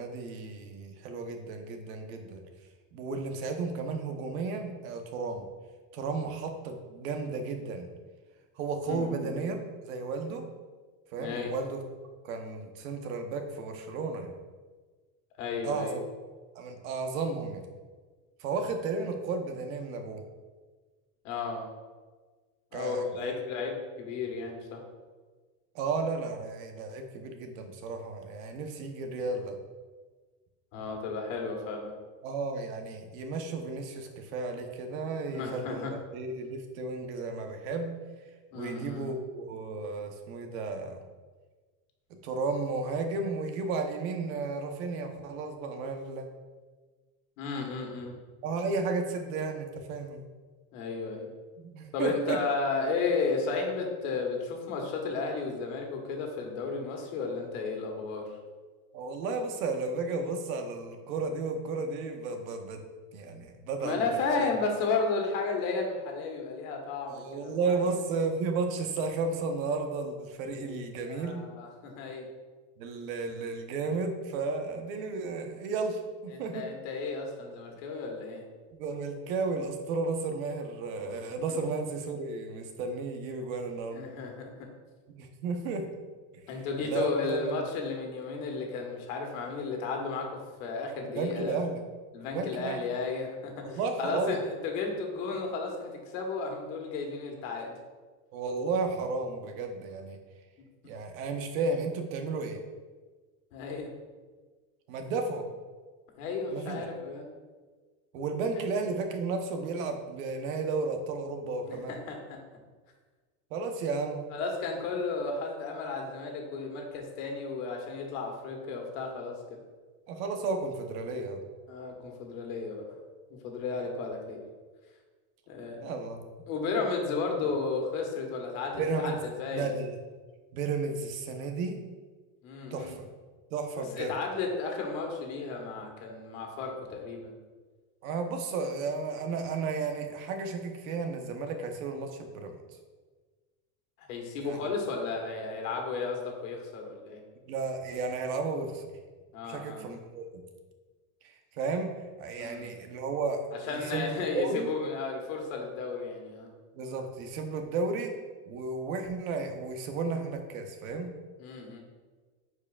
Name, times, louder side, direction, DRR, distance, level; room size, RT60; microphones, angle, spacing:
voice 1, 0.0-2.4 2.9-5.5 5.9-7.9 8.6-9.6 9.9-10.5 11.1-14.3 15.6-16.0 16.5-17.7 18.4-20.2 22.7-23.3 25.7-29.5 32.2-37.9 38.5-41.0 42.2-46.3 48.4-50.2 51.6-52.4 58.9-62.8 63.1-64.5 67.1-71.4 72.8-76.7 78.7-84.0 85.1-85.9 86.3-86.5 86.8-87.5 91.0-91.8 92.3-92.8 93.6-94.4 98.3-100.2 100.8-102.6 104.9-105.5 106.5-106.8 108.1-112.0 113.5-114.2 120.1-121.4 125.8-126.2 128.8-129.2 129.5-130.0 130.5-131.8 132.7-133.0 133.5-134.1 138.0-142.6 144.4-144.7 147.4-148.8 149.5-150.4 151.2-153.4 153.7-154.8 156.7-158.1 158.5-161.1, right 4 dB, 80° right, 5 dB, 1.0 m, -33 dB
voice 2, 8.9-9.5 11.2-11.5 15.4-16.0 21.2-21.6 22.7-24.8 30.7-31.9 35.3-35.9 38.5-39.2 47.4-48.2 50.7-51.3 51.9-58.3 63.8-67.9 70.5-70.8 71.0-72.3 76.3-78.4 81.5-81.6 83.9-84.7 86.5-91.6 92.1-97.7 103.5-103.9 106.2-107.3 111.7-112.4 114.3-119.4 121.7-122.9 123.3-124.4 125.5-125.9 126.5-129.7 132.4-133.0 133.8-137.3 144.0-147.2 149.3-149.9 152.4-152.7 153.7-156.5 161.4-161.8, left 4 dB, 70° left, 1 dB, 1.5 m, -33 dB
9.9 x 4.8 x 2.4 m, 1.4 s
cardioid pair, 175°, 41 cm